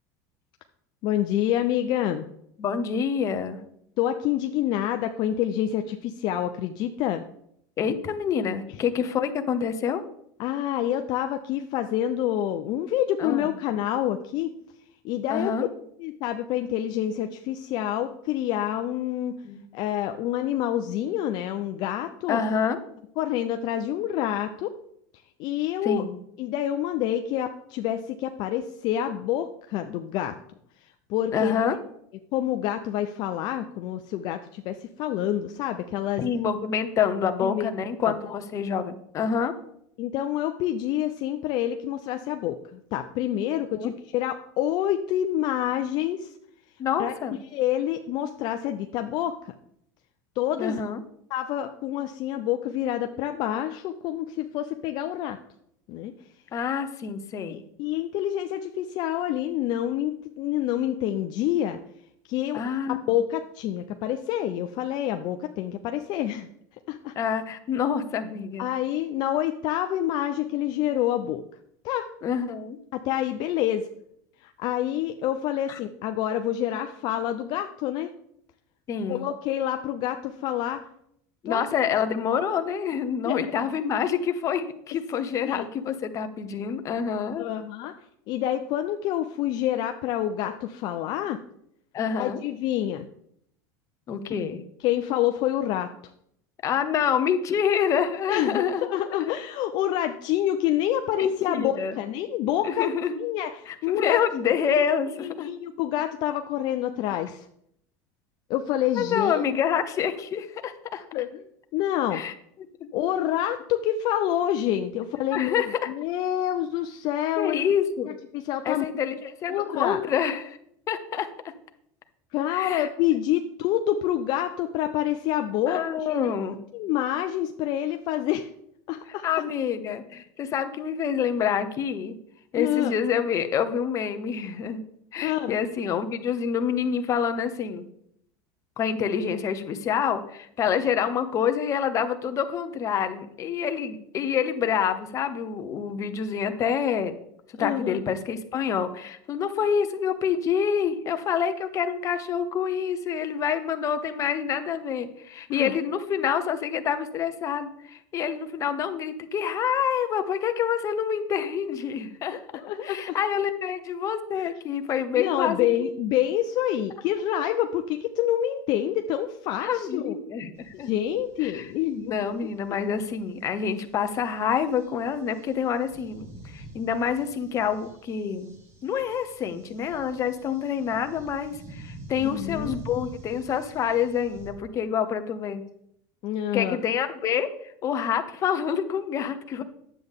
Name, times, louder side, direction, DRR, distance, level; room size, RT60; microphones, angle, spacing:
voice 1, 1.0-2.3 4.0-7.2 10.4-14.5 15.0-15.5 16.0-19.3 19.7-22.4 23.2-24.7 25.4-26.0 26.4-30.3 31.1-31.7 32.3-36.2 37.4-37.7 38.0-38.1 40.0-46.3 47.0-47.1 47.5-49.5 50.4-50.8 51.3-55.4 55.9-56.1 57.5-61.8 62.3-62.6 63.1-66.5 66.9-67.1 68.6-71.4 71.8-72.1 72.9-73.8 74.4-78.1 79.1-80.8 81.5-81.6 83.2-83.5 85.4-85.7 87.4-87.9 88.3-91.4 92.2-93.1 94.8-95.9 98.3-102.9 103.2-104.2 105.2-107.5 108.5-109.4 111.1-111.4 111.7-112.2 112.9-117.6 118.3-118.8 119.5-120.0 122.3-126.2 126.7-128.5 128.9-129.3 132.6-132.9 135.2-135.6 147.6-148.0 155.5-155.7 162.3-163.2 164.3-164.5 165.1-170.2 170.8-172.2 172.7-172.8 182.2-182.8 186.2-186.8, left 11 dB, 55° left, 7 dB, 0.5 m, -27 dB
voice 2, 2.6-3.6 7.8-10.0 13.2-13.5 15.3-15.7 19.4-19.6 22.3-22.8 25.8-26.2 31.3-31.8 36.2-39.5 43.7-43.9 46.8-47.4 50.6-51.0 56.5-57.6 62.5-63.2 67.2-68.7 72.2-72.8 75.7-75.8 78.9-79.3 81.4-87.5 91.9-92.4 94.1-94.6 96.6-98.9 99.2-99.3 101.2-102.0 102.6-103.2 103.7-105.5 109.0-111.0 112.1-112.3 112.8-112.9 115.2-115.9 117.4-118.1 118.6-120.6 120.9-121.3 122.5-122.9 125.7-126.6 129.2-132.2 132.5-134.8 135.1-137.8 138.8-147.1 147.6-162.4 162.8-165.7 169.6-170.9 171.4-171.7 172.0-178.5 178.8-185.6 186.5-189.6, left 7 dB, 35° left, 8 dB, 0.9 m, -27 dB
sound 1, 170.6-184.5, right 1 dB, 30° right, 2.3 m, -46 dB
10.0 x 7.9 x 3.6 m, 0.72 s
supercardioid pair, 125°, 9 cm